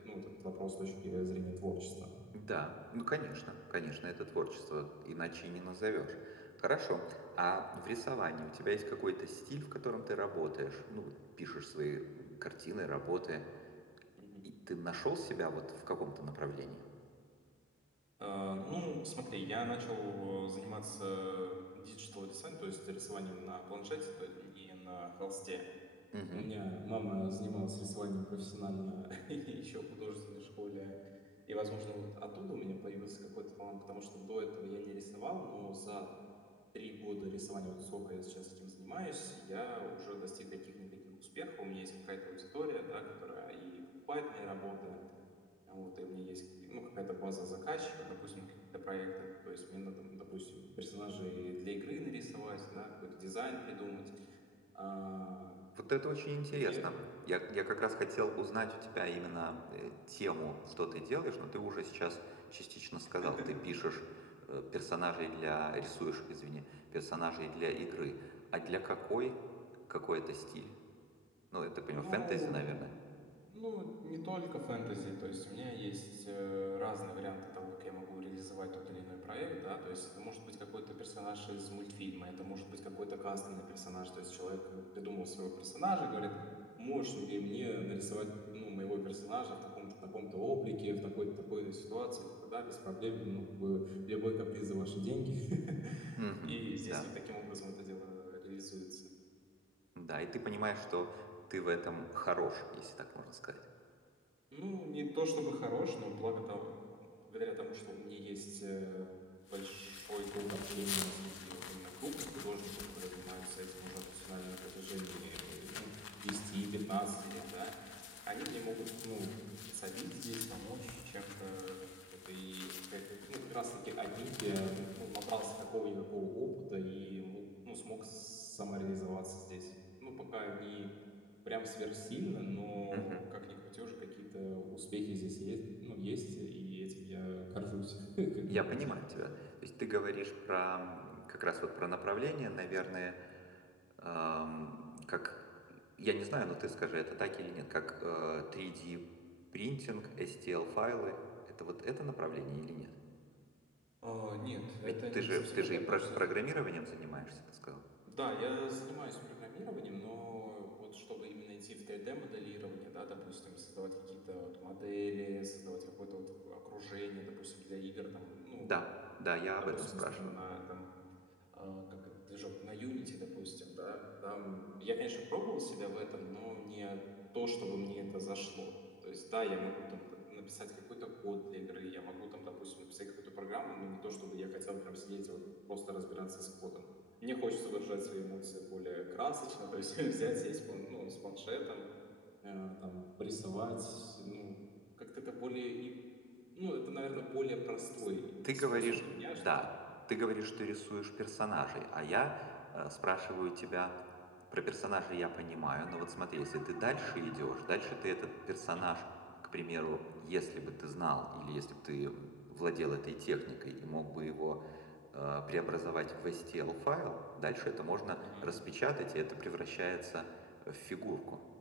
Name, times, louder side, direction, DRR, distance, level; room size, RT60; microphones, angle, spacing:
voice 1, 0.0-2.1 14.2-14.4 18.2-25.7 26.3-31.0 31.5-36.1 36.7-41.0 41.3-45.0 45.7-54.4 54.7-55.6 56.5-56.9 63.2-63.5 71.9-72.6 73.5-86.4 86.8-99.0 104.5-106.7 107.2-109.1 109.5-115.9 116.2-118.0 118.3-129.7 130.0-130.9 131.5-138.6 154.0-156.2 158.1-168.7 169.7-170.9 171.5-177.0 177.3-178.7 179.0-185.4 185.7-186.9 187.2-191.8 192.4-194.7 195.0-196.0 196.5-199.4 207.0-207.1 218.2-218.4, equal, 30° right, 2 dB, 1.1 m, -43 dB
voice 2, 2.3-13.4 14.4-16.8 26.1-26.5 55.8-56.9 57.3-69.3 69.9-70.7 71.5-72.9 96.2-96.6 96.8-97.0 100.0-103.6 132.9-133.2 138.5-143.6 144.0-145.3 146.0-149.0 149.5-151.2 151.6-152.9 155.1-157.4 157.7-157.8 168.6-168.8 169.2-170.3 198.4-199.0 199.4-199.7 200.1-203.9 204.5-209.0 209.5-221.4, right 3 dB, 50° right, 9 dB, 0.6 m, -39 dB
sound 1, 109.5-125.7, left 7 dB, 85° left, 0.7 m, -49 dB
sound 2, 205.8-210.7, equal, 10° right, 0.9 m, -54 dB
11.5 x 10.0 x 5.0 m, 2.2 s
head